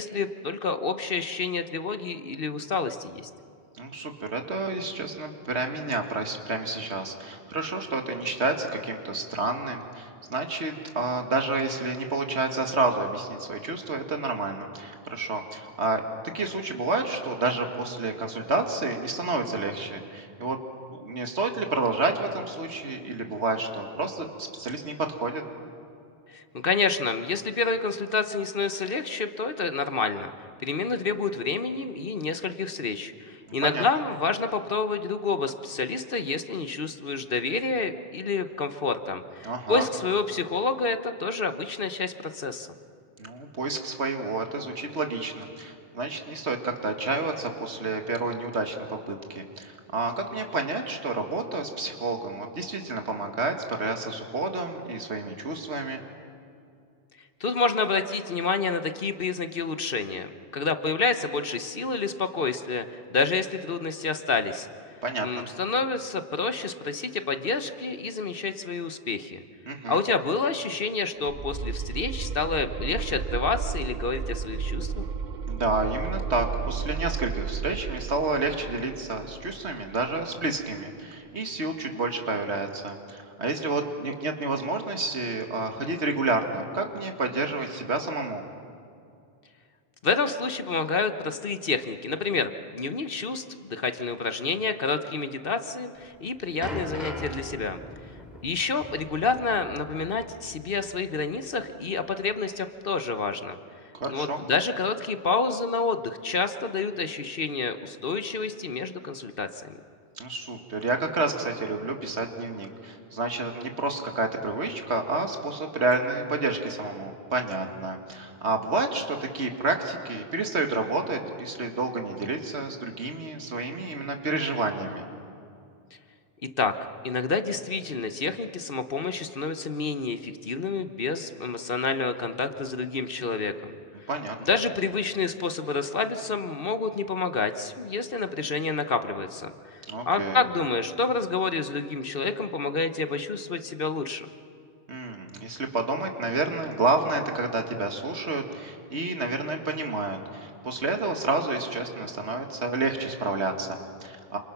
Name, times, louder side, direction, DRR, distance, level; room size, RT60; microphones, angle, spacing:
voice 1, 0.0-3.3 26.3-30.3 30.6-42.7 57.4-64.7 65.2-69.4 69.9-75.0 90.0-97.8 98.4-103.6 104.1-109.6 126.6-126.7 127.0-133.8 134.0-134.1 134.4-144.3, left 4 dB, 55° left, 9 dB, 1.2 m, -28 dB
voice 2, 3.8-16.0 16.3-20.6 20.9-25.4 33.6-33.8 39.4-39.9 43.2-56.0 65.0-65.5 69.7-70.0 75.4-88.4 96.6-97.0 103.9-104.4 110.2-125.0 134.1-134.4 139.9-140.4 144.9-154.4, right 3 dB, 75° right, 4 dB, 2.2 m, -29 dB
sound 1, 71.3-80.2, right 6 dB, 45° right, 0.8 m, -33 dB
sound 2, 96.0-100.9 101.1-101.3 102.1-102.2, equal, ahead, 3.7 m, -40 dB
28.0 x 26.5 x 6.0 m, 2.4 s
omnidirectional pair, 1.1 m